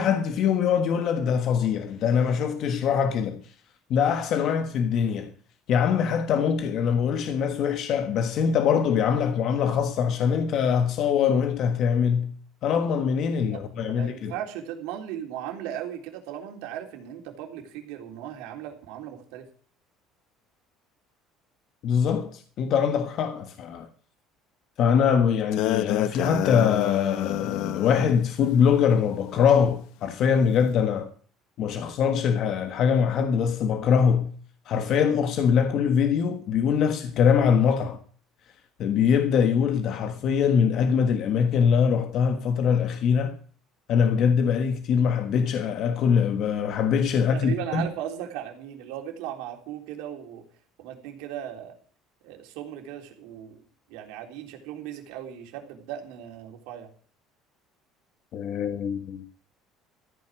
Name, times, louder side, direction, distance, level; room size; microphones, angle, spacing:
voice 1, 0.0-3.4 3.9-5.3 5.7-12.3 12.6-14.3 21.8-23.9 24.8-31.1 31.6-34.3 34.6-38.0 38.8-43.4 43.9-47.9 58.3-59.2, left 7 dB, 45° left, 1.4 m, -23 dB
voice 2, 13.3-19.5 47.3-50.4 50.8-51.7 52.2-53.6 53.9-56.9, right 10 dB, 90° right, 3.6 m, -37 dB
sound 1, 25.5-28.1, left 14 dB, 65° left, 1.0 m, -28 dB
14.5 x 9.5 x 6.3 m
cardioid pair, 170°, 0 cm